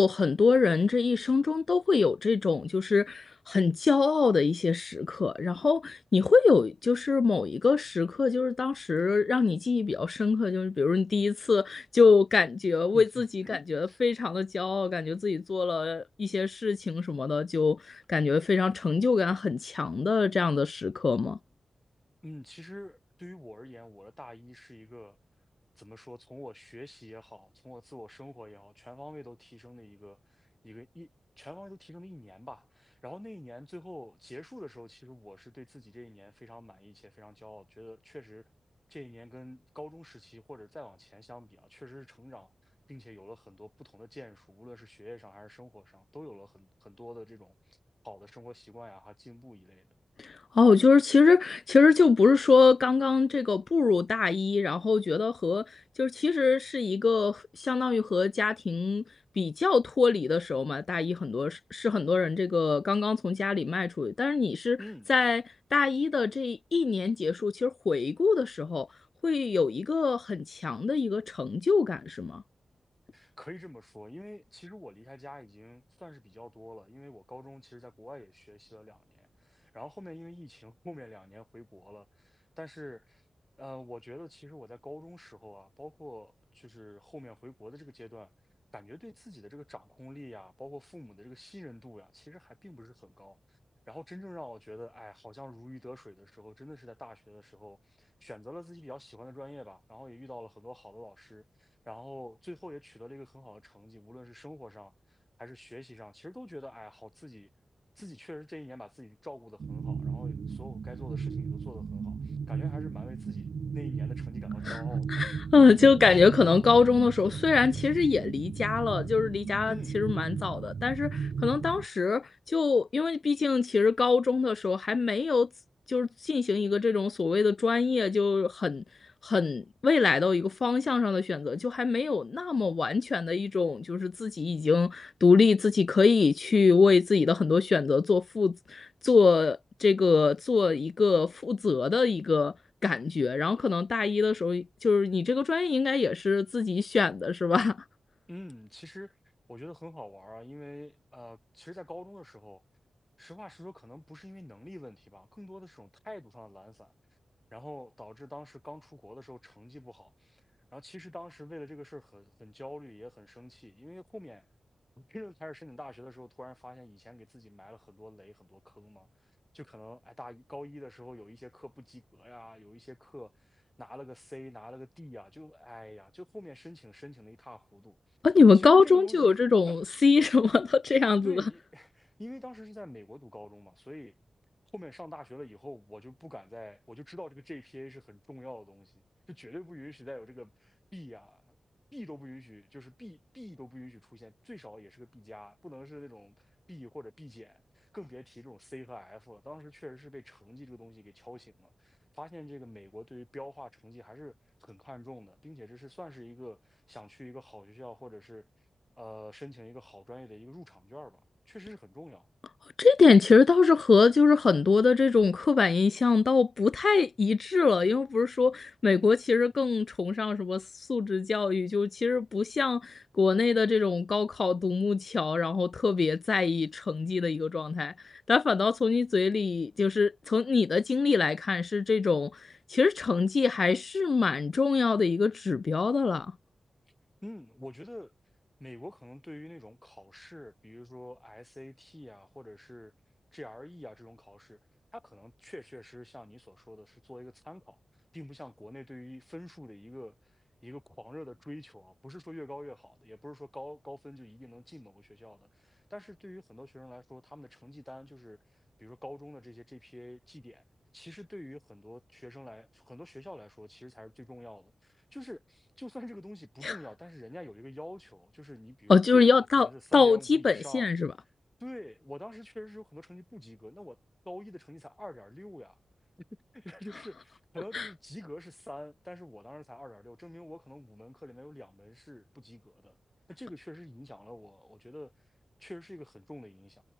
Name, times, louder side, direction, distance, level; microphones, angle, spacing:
voice 1, 0.0-21.4 50.2-59.0 59.4-64.8 65.1-65.4 65.7-68.9 69.2-72.4 114.6-114.8 115.1-125.5 125.9-128.8 129.2-142.5 142.8-147.8 178.2-181.4 212.8-236.3 266.6-266.8 268.9-271.1 277.7-277.9, left 4 dB, 65° left, 1.0 m, -24 dB
voice 2, 12.9-14.0 22.2-25.2 25.8-31.1 31.4-38.4 38.9-42.5 42.9-47.8 48.0-49.9 64.8-65.1 73.1-83.2 83.6-88.3 88.7-93.6 93.9-107.5 108.0-115.1 119.6-120.0 148.3-149.2 149.5-152.6 153.2-156.9 157.5-160.4 160.7-164.4 165.0-169.1 169.5-178.0 178.5-179.4 179.6-180.1 181.2-184.1 184.7-188.9 189.3-191.5 191.9-204.3 204.6-208.5 209.0-212.3 237.2-238.1 238.6-242.9 243.3-244.6 244.9-247.8 248.1-258.4 258.8-260.6 260.9-270.9 271.6-274.0 274.2-275.8 276.2-276.3 276.5-283.0 283.3-285.1 285.6-286.8, left 1 dB, 10° left, 6.5 m, -47 dB
sound 1, 109.6-121.9, right 6 dB, 85° right, 3.2 m, -35 dB
wide cardioid pair, 80°, 0 cm